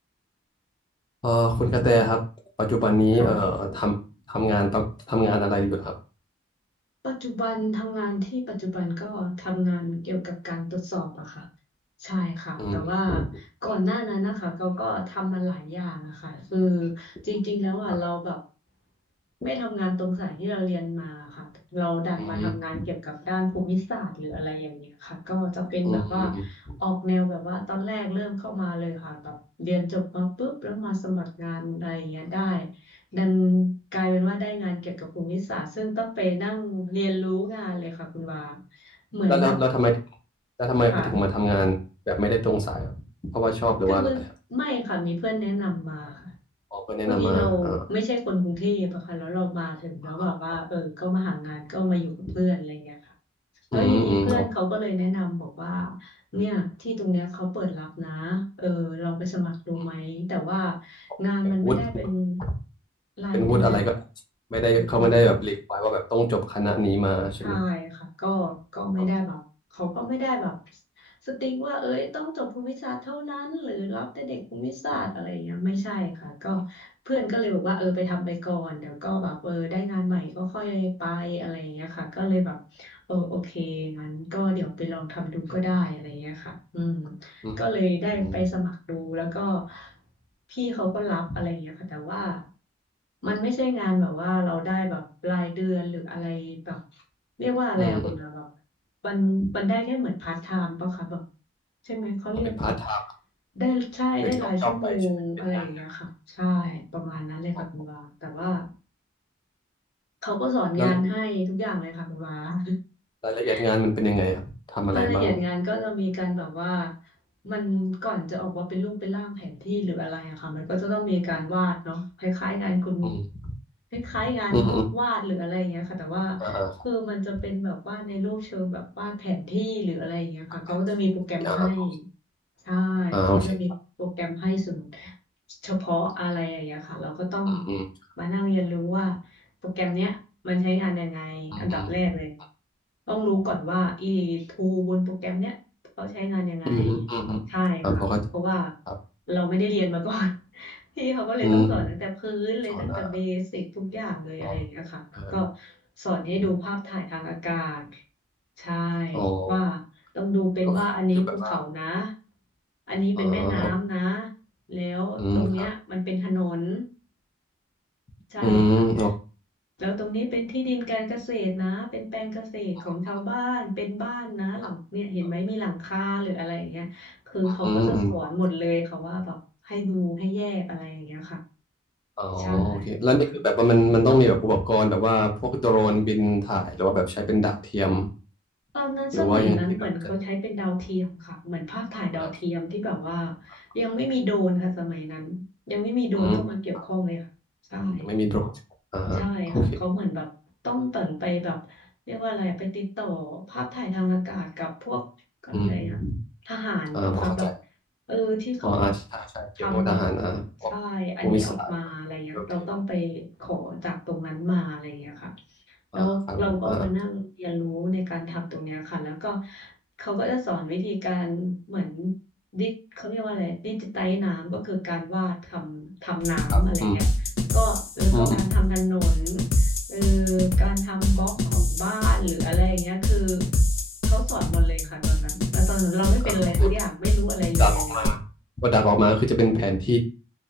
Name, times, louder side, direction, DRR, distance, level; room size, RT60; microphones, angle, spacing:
voice 1, 1.2-2.2 2.6-3.9 4.3-5.9 12.6-12.8 13.1-13.2 22.2-22.8 25.8-26.4 39.3-39.9 40.6-41.7 42.1-43.0 43.3-44.1 46.7-47.8 50.2-50.3 53.7-54.4 61.6-61.8 63.3-63.9 64.5-67.6 87.4-87.6 97.8-98.0 102.4-103.0 104.2-104.3 104.6-105.0 105.5-105.6 110.8-110.9 113.2-114.4 114.7-115.4 123.0-123.2 124.5-124.8 126.4-126.7 131.4-131.7 133.1-133.5 137.7-137.8 141.5-141.9 146.6-147.4 147.8-148.2 151.4-151.9 152.7-153.1 154.4-154.6 155.1-155.3 159.1-159.6 161.4-161.6 163.2-163.7 165.2-165.7 168.4-169.1 177.4-178.3 182.2-183.2 183.4-188.1 189.1-189.6 192.2-192.3 196.1-196.4 198.0-198.5 198.9-199.2 199.5-199.6 205.5-206.1 206.9-207.5 208.6-210.7 211.2-211.7 212.3-212.4 215.9-216.4 216.6-216.8 226.5-226.9 228.1-228.4 231.4-231.6 236.6-236.7 237.6-238.2 238.6-240.0, equal, 25° left, 4 dB, 0.4 m, -23 dB
voice 2, 7.0-11.5 12.0-13.2 13.6-18.4 19.4-39.6 40.9-41.2 43.9-44.2 44.5-46.3 47.1-53.0 53.7-62.4 63.2-63.8 64.7-65.3 67.4-69.4 69.7-70.6 71.0-89.9 90.5-92.4 93.2-96.8 97.4-98.4 99.0-101.2 101.8-102.7 103.5-108.7 110.2-112.8 113.4-113.7 114.9-116.9 117.4-123.1 123.9-132.0 132.7-133.7 134.0-135.1 135.6-137.7 138.2-139.2 139.6-140.2 140.4-142.3 143.1-145.5 146.0-147.0 147.5-148.0 148.3-148.7 149.3-155.7 156.0-158.0 158.6-159.8 160.1-162.1 162.9-164.3 164.7-166.8 168.3-168.8 169.8-179.4 179.6-181.4 182.4-182.9 188.7-197.3 197.7-198.1 199.1-200.3 200.6-205.0 205.4-206.0 206.5-207.5 208.1-208.9 209.6-210.0 210.7-215.3 215.9-219.7 220.0-222.1 222.5-227.0 227.5-233.5 234.1-238.0, left 1 dB, 60° left, 0 dB, 0.8 m, -28 dB
sound 1, 226.2-238.1, left 1 dB, 90° left, 0.4 m, -22 dB
2.7 x 2.2 x 2.4 m, 0.33 s
head